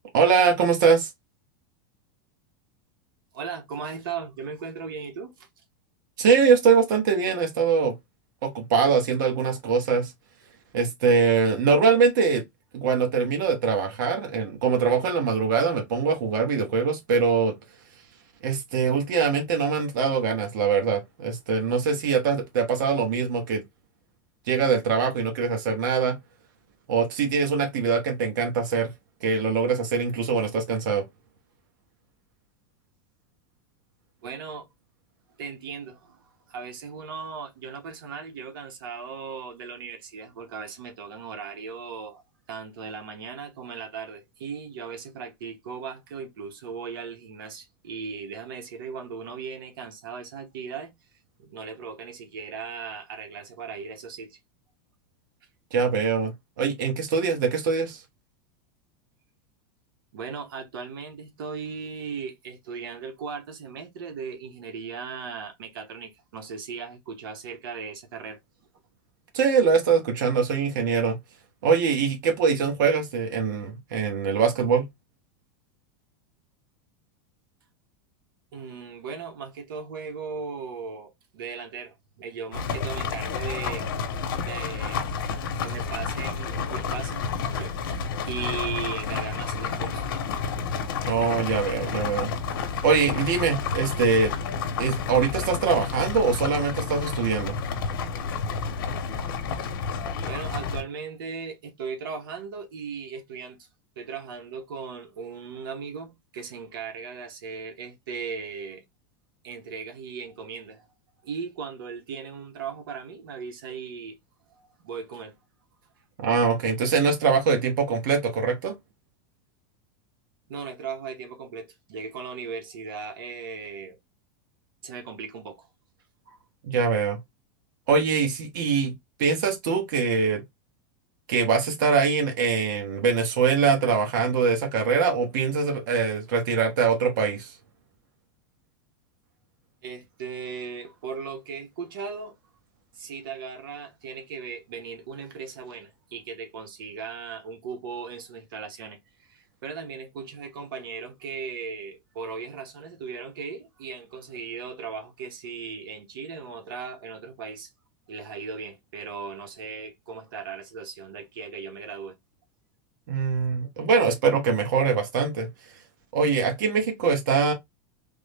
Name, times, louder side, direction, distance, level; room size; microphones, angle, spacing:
voice 1, 0.1-1.1 6.2-7.9 8.4-10.1 10.7-12.4 12.7-17.5 18.4-23.6 24.5-26.2 26.9-28.9 29.2-31.0 55.7-58.0 69.3-71.2 71.6-74.8 91.0-92.3 92.8-94.3 94.8-97.6 116.2-118.7 126.6-127.2 127.9-128.9 129.2-130.4 131.3-137.6 163.1-165.5 166.1-167.5, right 5 dB, 65° right, 1.0 m, -23 dB
voice 2, 3.3-5.5 34.2-34.7 35.4-42.2 42.5-50.9 51.4-54.4 60.1-68.4 78.5-83.9 84.4-85.0 85.6-90.1 100.2-103.7 104.0-108.8 109.4-110.9 111.2-114.2 114.5-115.3 120.5-124.0 124.8-125.7 126.3-126.4 139.8-142.4 142.9-157.7 158.1-162.2, right 5 dB, 90° right, 1.1 m, -37 dB
sound 1, 82.5-100.8, left 5 dB, 85° left, 0.8 m, -30 dB
3.5 x 2.1 x 3.3 m
supercardioid pair, 175°, 11 cm